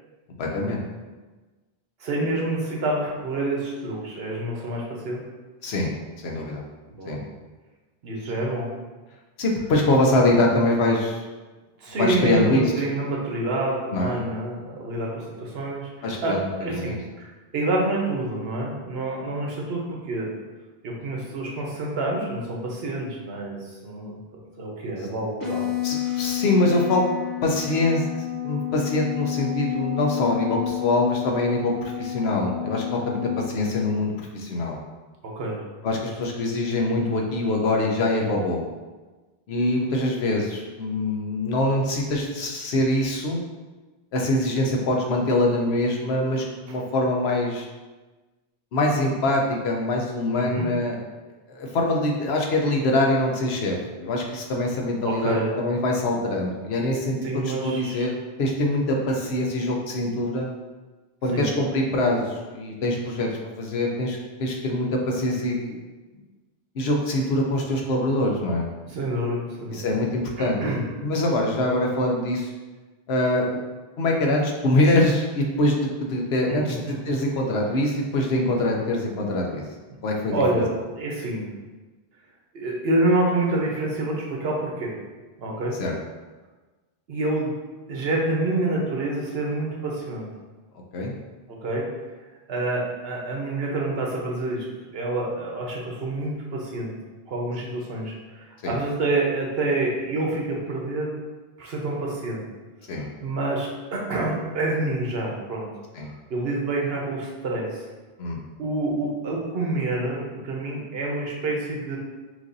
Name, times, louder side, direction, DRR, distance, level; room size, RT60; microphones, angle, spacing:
voice 1, 0.4-0.8 5.6-5.9 6.2-6.6 7.0-7.2 9.4-11.2 12.0-12.7 13.9-14.3 16.0-17.0 25.8-27.1 27.4-28.1 28.4-34.8 35.8-38.6 39.5-43.4 44.1-47.7 48.7-51.0 51.5-57.2 57.4-60.5 61.2-63.3 63.6-65.8 66.7-68.6 69.7-70.6 71.0-72.5 73.1-73.5 74.0-79.6 80.0-80.4 85.8-85.9 90.9-91.1 98.6-98.7 102.9-103.1 106.0-106.1 108.2-108.4, left 1 dB, 80° left, 0 dB, 1.0 m, -24 dB
voice 2, 2.0-5.2 6.9-7.2 8.0-8.7 11.8-15.9 16.2-17.3 17.5-20.3 20.8-23.6 23.8-24.2 24.6-25.7 26.0-26.2 35.2-35.6 50.3-50.7 55.0-55.5 57.2-58.0 61.3-61.5 68.9-69.8 70.4-70.8 76.5-76.6 80.3-80.7 81.0-81.4 82.5-84.9 85.4-85.8 87.1-87.5 87.9-90.3 91.5-91.9 92.5-94.7 94.9-96.9 97.3-101.1 101.6-102.4 103.2-105.7 106.3-107.8 108.6-112.0, right 2 dB, 75° right, -2 dB, 1.1 m, -27 dB
sound 1, 25.4-33.4, left 11 dB, 45° right, 1.3 m, -29 dB
6.0 x 2.6 x 2.6 m, 1.2 s
omnidirectional pair, 1.0 m